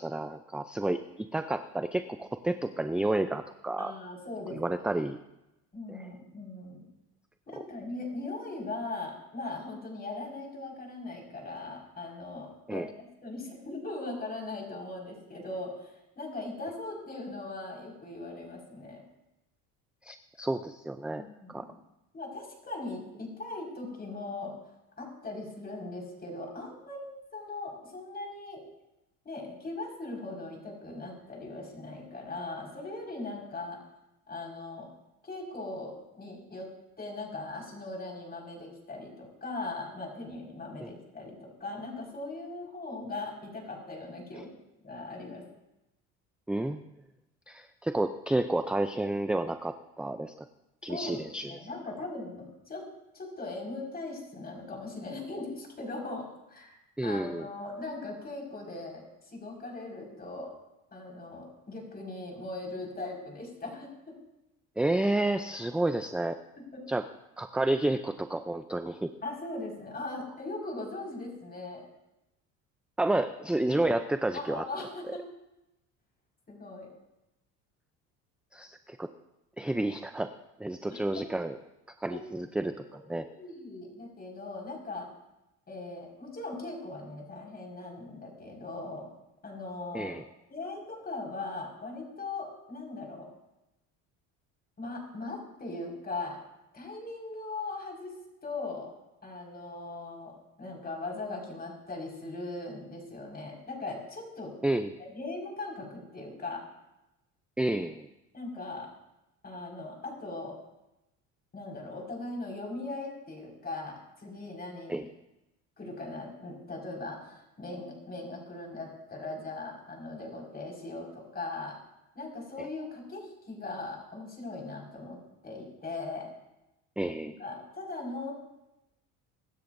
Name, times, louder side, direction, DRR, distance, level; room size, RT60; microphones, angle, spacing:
voice 1, 0.0-3.9 4.5-5.2 5.9-6.1 12.7-12.9 20.0-21.2 21.5-21.6 40.8-40.9 46.5-46.8 47.5-50.3 50.8-51.5 57.0-57.5 64.8-66.4 66.9-67.0 67.4-69.1 73.0-74.6 78.5-79.1 79.6-80.3 80.6-81.6 82.0-83.3 89.9-90.2 104.6-104.9 107.6-108.1 114.9-115.1 127.0-127.3, right 1 dB, 5° right, 9 dB, 0.5 m, -30 dB
voice 2, 3.8-5.1 5.7-6.8 7.5-19.0 21.1-21.7 22.1-24.6 25.0-28.6 29.3-33.8 34.3-34.9 35.2-36.7 37.0-44.5 44.8-45.5 50.9-52.9 53.1-56.8 57.0-60.5 60.9-64.2 66.6-66.8 69.2-71.9 74.3-75.2 76.5-76.9 80.9-81.3 82.1-82.5 82.9-85.1 85.7-89.1 89.4-90.2 90.5-93.3 94.8-96.4 96.7-98.9 99.2-104.5 105.0-106.7 108.3-108.9 109.4-110.6 111.5-115.0 115.8-121.8 122.2-126.3 127.4-128.3, left 2 dB, 25° left, 0 dB, 5.3 m, -39 dB
23.5 x 13.0 x 2.7 m, 0.95 s
supercardioid pair, 95°, 36 cm